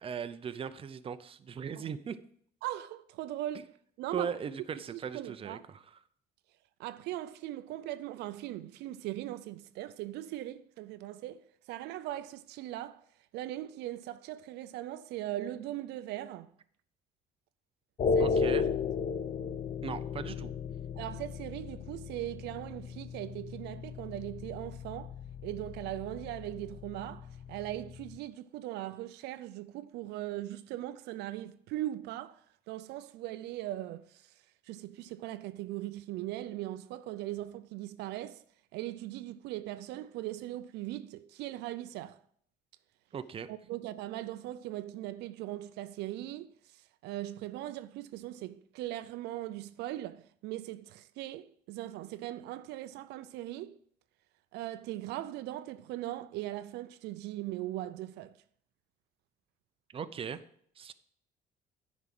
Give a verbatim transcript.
Elle devient présidente du Brésil. Trop drôle. Non, mais Ouais, et du coup, elle sait je pas du tout connais gérer, pas. quoi. Après, un film complètement. Enfin, film, film, série, non, c'est c'est- d'ailleurs, c'est deux séries, ça me fait penser. Ça n'a rien à voir avec ce style-là. Là, il y en a une qui vient de sortir très récemment, c'est euh, Le Dôme de Verre. Ça te Ok. dit? Non, pas du tout. Alors, cette série, du coup, c'est clairement une fille qui a été kidnappée quand elle était enfant. Et donc, elle a grandi avec des traumas. Elle a étudié, du coup, dans la recherche, du coup, pour euh, justement que ça n'arrive plus ou pas, dans le sens où elle est. Euh, je sais plus c'est quoi la catégorie criminelle, mais en soi, quand il y a les enfants qui disparaissent, elle étudie, du coup, les personnes pour déceler au plus vite qui est le ravisseur. Ok. Donc, il y a pas mal d'enfants qui vont être kidnappés durant toute la série. Euh, je pourrais pas en dire plus, parce que sinon c'est clairement du spoil, mais c'est très, enfin, c'est quand même intéressant comme série. Euh, t'es grave dedans, t'es prenant, et à la fin tu te dis, mais what the fuck. Ok.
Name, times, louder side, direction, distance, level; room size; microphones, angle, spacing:
voice 1, 0.0-2.2 4.1-5.8 18.2-18.7 19.8-20.5 43.1-43.5 59.9-60.4 60.8-60.9, right 7 dB, 35° right, 0.6 m, -38 dB
voice 2, 2.6-3.7 4.0-4.3 4.9-5.6 6.8-13.0 13.3-16.5 18.1-18.4 21.0-25.1 25.4-32.4 32.7-34.3 34.7-38.4 38.7-42.2 43.5-53.7 54.5-58.3, right 14 dB, 85° right, 0.5 m, -39 dB
sound 1, 18.0-28.2, left 5 dB, 45° left, 0.8 m, -35 dB
9.5 x 5.2 x 6.0 m
cardioid pair, 110°, 17 cm